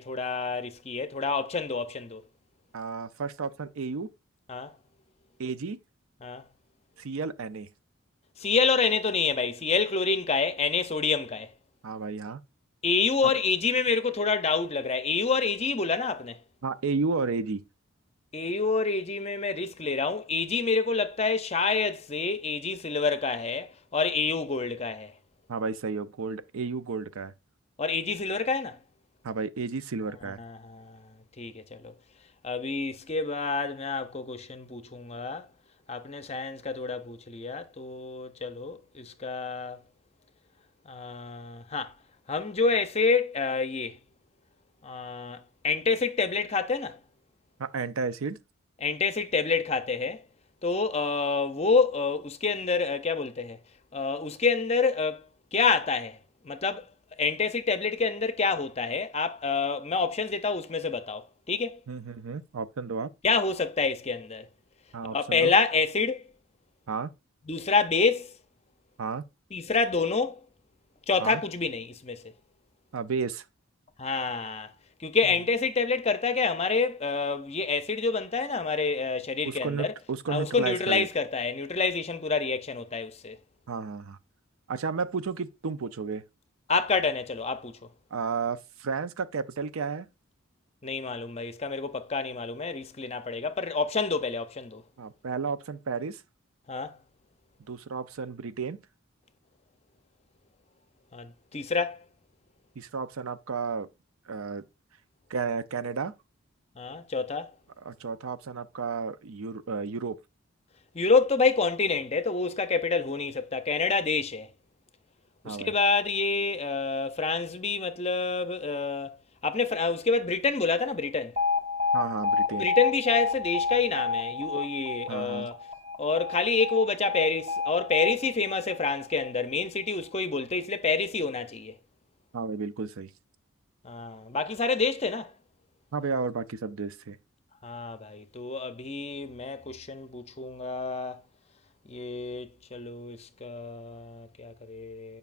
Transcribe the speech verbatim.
थोड़ा रिस्की है, थोड़ा ऑप्शन दो ऑप्शन दो। फर्स्ट ऑप्शन एयू, हाँ, एजी, हाँ, सीएल, एनए। सीएल और एनए तो नहीं है भाई, सीएल क्लोरीन का है, एनए सोडियम का है। हाँ भाई हाँ। एयू और एजी में मेरे को थोड़ा डाउट लग रहा है। एयू और एजी ही बोला ना आपने? हाँ एयू और एजी। एयू और एजी में मैं रिस्क ले रहा हूँ। एजी मेरे को लगता है शायद से एजी सिल्वर का है और एयू गोल्ड का है। हाँ भाई सही हो, गोल्ड, एयू गोल्ड का है और एजी सिल्वर का है ना? हाँ भाई एजी सिल्वर का है। हाँ हाँ ठीक है चलो। अभी इसके बाद मैं आपको क्वेश्चन पूछूंगा। आपने साइंस का थोड़ा पूछ लिया तो चलो इसका आ, हाँ, हम जो ऐसे आ, ये एंटासिड टेबलेट खाते हैं ना, हाँ एंटासिड एंटासिड टेबलेट खाते हैं तो आ, वो आ, उसके अंदर आ, क्या बोलते हैं, आ, उसके अंदर आ, क्या आता है, मतलब एंटासिड टेबलेट के अंदर क्या होता है? आप आ, मैं ऑप्शन देता हूँ उसमें से बताओ, ठीक है? ऑप्शन दो आप। क्या हो सकता है इसके अंदर? हाँ, पहला एसिड, हाँ, दूसरा बेस, हाँ, तीसरा दोनों, चौथा हाँ, कुछ भी नहीं इसमें से। हाँ बेस। हाँ क्योंकि एंटासिड टेबलेट करता है क्या, हमारे ये एसिड जो बनता है ना हमारे शरीर के अंदर उसको, उसको न्यूट्रलाइज करता है, न्यूट्रलाइजेशन पूरा रिएक्शन होता है उससे। हाँ हाँ हाँ। अच्छा मैं पूछूं कि तुम पूछोगे? आपका टर्न है, चलो आप पूछो। फ्रांस का कैपिटल क्या है? नहीं मालूम भाई, इसका मेरे को पक्का नहीं मालूम है, रिस्क लेना पड़ेगा, पर ऑप्शन दो पहले, ऑप्शन दो। हाँ पहला ऑप्शन पेरिस, हाँ, दूसरा ऑप्शन ब्रिटेन, हाँ, तीसरा तीसरा ऑप्शन आपका कनाडा, हाँ, चौथा चौथा ऑप्शन आपका यूर, यूरोप। यूरोप तो भाई कॉन्टिनेंट है तो वो उसका कैपिटल हो नहीं सकता, कनाडा देश है। उसके बाद ये फ्रांस भी, मतलब आ, आपने उसके बाद ब्रिटेन बोला था ना, ब्रिटेन? हाँ हाँ ब्रिटेन। ब्रिटेन भी शायद से देश का ही नाम है यू, ये हाँ, आ, और खाली एक वो बचा पेरिस, और पेरिस ही फेमस है फ्रांस के अंदर, मेन सिटी उसको ही बोलते हैं, इसलिए पेरिस ही होना चाहिए। हाँ भाई बिल्कुल सही। हाँ बाकी सारे देश थे ना? हाँ भैया और बाकी सब देश थे। हाँ भाई तो अभी मैं क्वेश्चन पूछूंगा, ये चलो इसका क्या करें,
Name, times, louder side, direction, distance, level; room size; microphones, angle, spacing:
voice 1, 0.0-2.2 4.5-4.7 6.2-6.4 8.4-11.5 12.8-16.4 18.3-25.1 27.8-28.8 30.4-31.0 31.4-31.9 32.4-35.5 35.9-39.8 40.9-41.9 42.3-44.0 44.8-47.0 48.8-50.2 50.6-53.6 53.9-55.3 55.5-56.2 56.4-56.9 57.2-61.8 63.2-64.5 65.1-66.2 67.5-68.3 69.5-70.4 71.1-72.3 74.0-74.7 75.0-79.9 80.3-83.4 86.7-87.8 90.8-94.8 96.7-97.0 101.1-102.0 106.8-107.5 110.9-114.5 115.4-119.2 119.4-121.4 122.6-125.5 126.0-131.7 133.8-135.3 137.6-141.2 141.9-145.2, left 4 dB, 30° left, 0.6 m, -28 dB
voice 2, 2.7-4.1 5.4-5.8 7.0-7.7 11.8-12.4 16.6-17.6 25.5-27.3 29.2-30.4 47.6-48.4 61.9-63.1 64.9-65.5 66.9-67.1 69.0-69.2 71.2-71.4 72.9-73.4 79.4-81.1 83.7-84.2 84.7-86.2 88.1-90.1 95.0-96.2 97.7-98.8 102.8-103.9 104.3-104.6 105.3-106.1 107.8-110.2 115.4-115.7 121.9-122.7 125.1-125.5 132.3-133.1 135.9-137.2, right 4 dB, 85° right, 0.6 m, -32 dB
Alarm, 121.4-129.4, left 4 dB, 30° right, 1.3 m, -30 dB
9.4 x 5.4 x 2.5 m
head